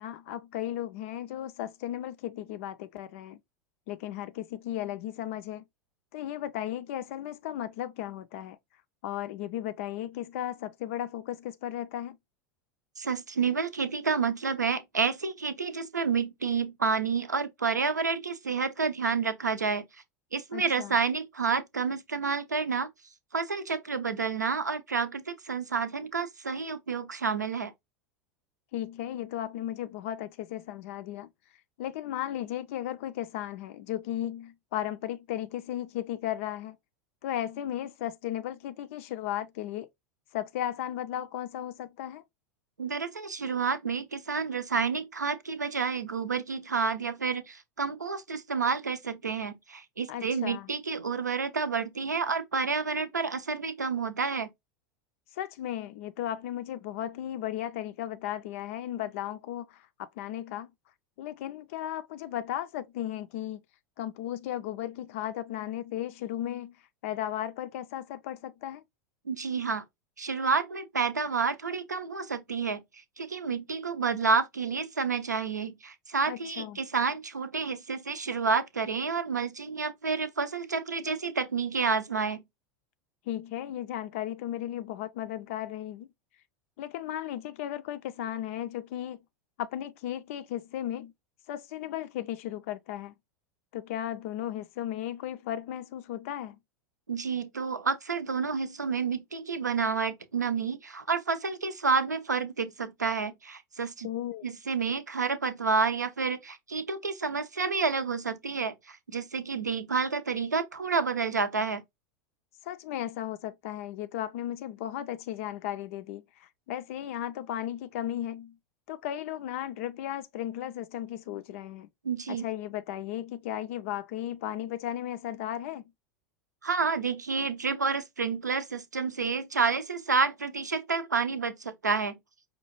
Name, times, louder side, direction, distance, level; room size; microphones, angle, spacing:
voice 1, 0.0-3.4 3.9-5.6 6.1-8.6 9.0-12.2 20.5-20.9 28.7-31.3 31.8-36.8 37.2-39.9 40.3-42.2 50.1-50.7 55.3-60.7 61.2-63.6 64.0-66.8 67.0-68.8 76.3-76.8 83.3-86.1 86.8-89.2 89.6-91.1 91.5-93.1 93.7-96.6 104.0-104.4 112.6-118.6 118.9-121.9 122.4-125.8, left 12 dB, 50° left, 0.4 m, -35 dB
voice 2, 13.0-19.8 20.3-22.9 23.3-27.7 42.8-54.5 69.3-69.8 70.2-72.8 73.2-82.4 97.1-104.1 104.4-111.8 122.0-122.5 126.6-132.2, right 5 dB, 80° right, 0.6 m, -29 dB
5.4 x 2.3 x 3.0 m
figure-of-eight pair, 85°, 9 cm